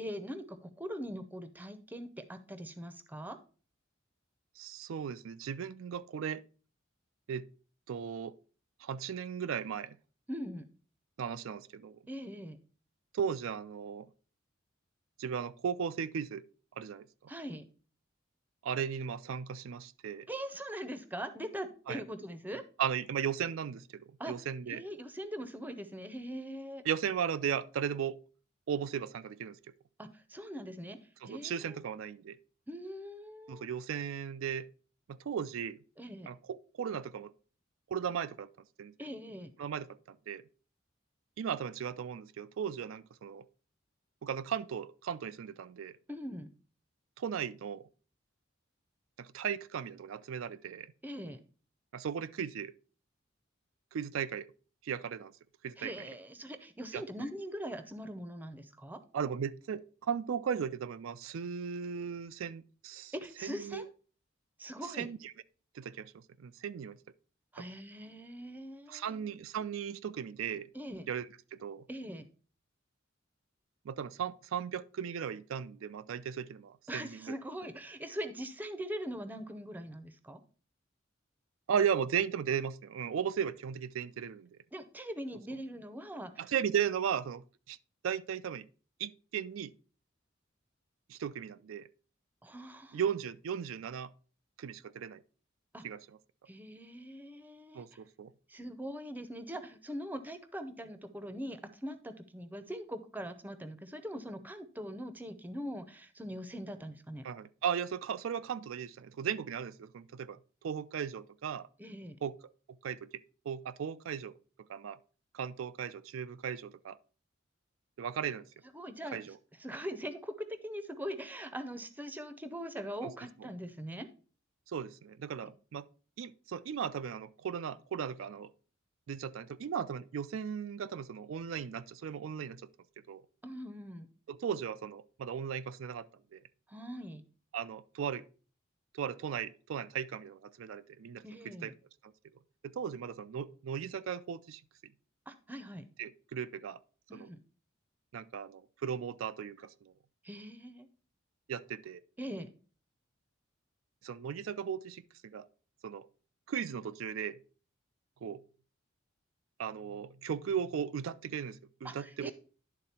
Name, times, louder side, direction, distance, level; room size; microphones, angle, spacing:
voice 1, 0.0-3.4 10.3-10.7 12.1-12.6 17.3-17.7 20.3-22.6 24.2-24.3 24.7-26.8 30.0-31.0 31.2-31.8 32.7-33.7 36.0-36.3 39.0-39.5 46.1-46.5 51.0-51.4 55.8-59.0 63.1-63.8 64.6-65.1 67.5-69.2 70.7-71.1 71.9-72.3 76.9-80.4 84.7-86.5 92.4-93.0 95.7-95.8 96.5-97.8 98.5-107.3 111.8-112.2 118.7-124.1 133.4-134.1 136.7-137.2 141.2-141.7 145.3-145.9 147.1-147.4 150.2-150.9 152.2-152.5 161.8-162.3, equal, 10° right, 0.6 m, -42 dB
voice 2, 4.6-6.4 7.3-7.5 7.9-8.3 8.8-10.0 11.2-12.0 13.1-14.1 15.2-16.4 16.8-17.3 18.6-20.3 21.9-22.0 22.8-24.8 26.9-28.2 28.7-29.6 31.2-32.4 33.5-34.7 35.1-35.8 36.3-37.3 37.9-38.5 38.8-38.9 39.6-40.4 41.4-43.4 44.2-45.9 47.2-47.9 49.2-50.9 51.9-52.7 53.9-54.5 54.8-55.3 55.6-55.9 56.9-57.0 59.1-63.1 63.4-63.9 64.9-65.3 65.7-67.0 67.6-67.7 68.9-70.7 71.1-71.9 73.9-77.4 81.7-84.6 86.4-87.8 88.0-88.7 89.0-89.7 91.1-91.9 92.9-94.1 94.6-95.2 95.8-96.0 97.7-98.3 107.2-111.7 112.2-112.3 112.8-114.3 114.7-115.0 115.3-117.0 118.0-118.4 119.1-119.4 123.0-123.1 124.7-125.9 126.2-128.5 129.1-132.6 133.1-133.2 134.3-136.1 136.3-136.4 137.5-138.2 139.0-141.2 141.6-141.7 142.0-142.1 142.6-144.6 146.0-146.8 147.1-147.3 148.1-149.9 151.5-152.0 154.0-155.5 155.8-156.1 156.5-157.4 158.2-158.4 159.6-162.3, right 8 dB, 90° right, 0.4 m, -36 dB
11.0 x 3.8 x 4.2 m
head